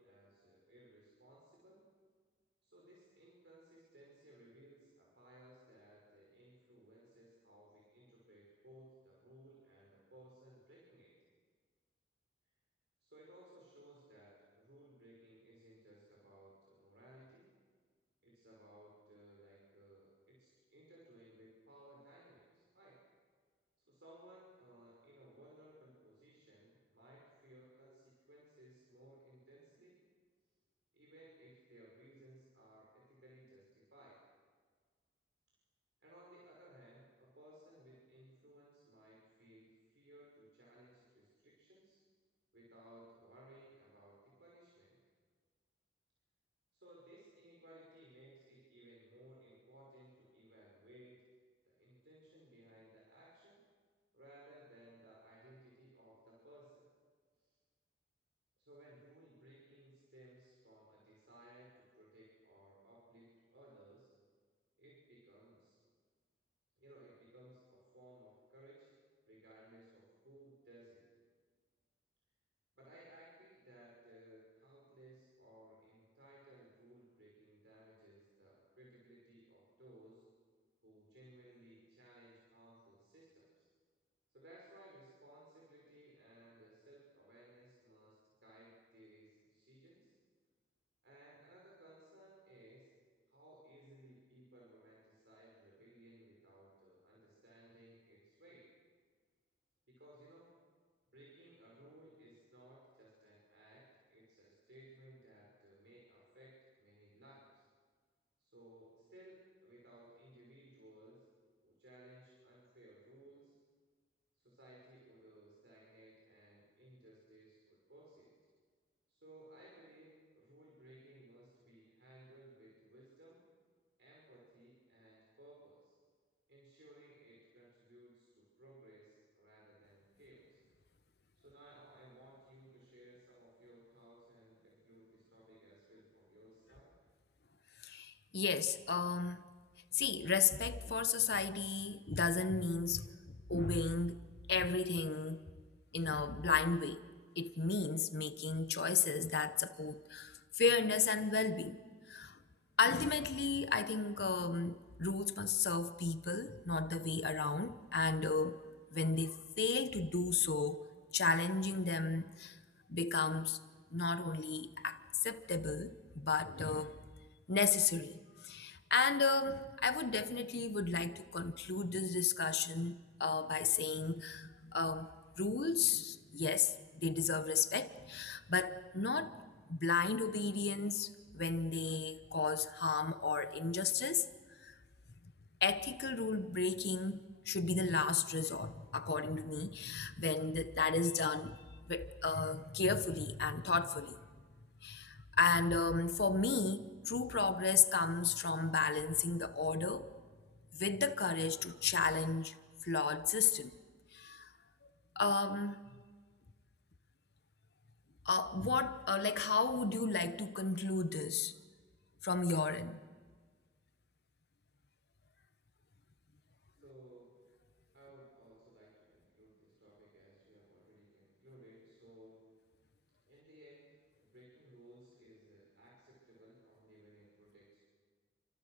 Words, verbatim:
as uh, irresponsible. So, this inconsistency reveals a bias that uh, influences how we interpret both the rule and the person breaking it. So, it also shows that rule breaking isn't just about morality, it's about uh, like uh, it's intertwined with power dynamics, right? So, someone uh, in a vulnerable position might fear consequences more intensely, even if their reasons are ethically justified. And on the other hand, a person with influence might feel fear to challenge restrictions without worrying about the punishment. So, this inequality makes it even more important to evaluate the intention behind the action rather than the identity of the person. So, when rule breaking stems from a desire to protect or uplift others, it becomes, you know, it becomes a form of courage regardless of who does it. But I agree that uh, countless or entitled rule breaking damages the credibility of those who genuinely challenge harmful systems. So that's why responsibility and self awareness must guide these decisions. And another concern is how easily people romanticize rebellion without uh, understanding its weight. Because, you know, breaking a rule is not just an act, it's a statement that uh, may affect many lives. So, still, without individuals who challenge unfair rules, society would uh, stagnate and injustice would persist. So, I believe rule breaking must be handled with wisdom, empathy, and purpose, ensuring it contributes to progress rather than chaos. So, now I want you to share some of your thoughts and conclude this topic as well from your side. Yes, um, see, respect for society doesn't means obeying everything in a blind way. It means making choices that support fairness and well being. Ultimately, I think um, rules must serve people, not the way around. And uh, when they fail to do so, challenging them becomes not only acceptable but uh, necessary. And um, I would definitely would like to conclude this discussion uh, by saying um, rules, yes, they deserve respect, but not blind obedience when they cause harm or injustice. Ethical rule breaking should be the last resort, according to me, when th- that is done uh, carefully and thoughtfully. And um, for me, true progress comes from balancing the order with the courage to challenge flawed system. Um, uh, what, uh, like, how would you like to conclude this from your end? So, I would also like to conclude this topic as you have already concluded. So, in the end, breaking rules is uh, acceptable only when it protects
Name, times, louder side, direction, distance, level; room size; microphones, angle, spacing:
voice 1, 0.0-1.9 2.6-11.1 13.0-17.5 18.2-23.0 23.8-30.0 30.9-34.2 36.0-42.0 42.5-45.0 46.7-51.2 51.7-53.6 54.1-56.9 57.4-57.5 58.6-64.1 64.8-65.8 66.8-68.9 69.2-71.0 72.8-80.2 80.8-83.6 84.3-90.1 91.0-92.9 93.3-98.7 99.9-100.5 101.1-107.6 108.4-111.3 111.6-113.5 114.4-118.3 119.1-123.4 124.0-126.0 126.5-130.6 131.3-136.9 216.8-217.3 217.9-222.5 223.3-227.8, right 1 dB, 85° right, 6.2 m, -61 dB
voice 2, 137.8-139.4 139.9-144.2 144.5-145.4 145.9-147.1 147.4-151.8 152.1-152.4 152.8-158.6 158.9-160.8 161.1-162.6 162.9-163.6 163.9-167.0 167.5-179.3 179.7-184.2 184.6-184.7 185.6-194.2 194.8-200.1 200.7-202.5 202.8-203.8 204.1-204.5 205.2-206.0 208.2-211.5 212.2-213.0, left 5 dB, 65° left, 1.0 m, -33 dB
29.5 x 25.5 x 6.6 m
head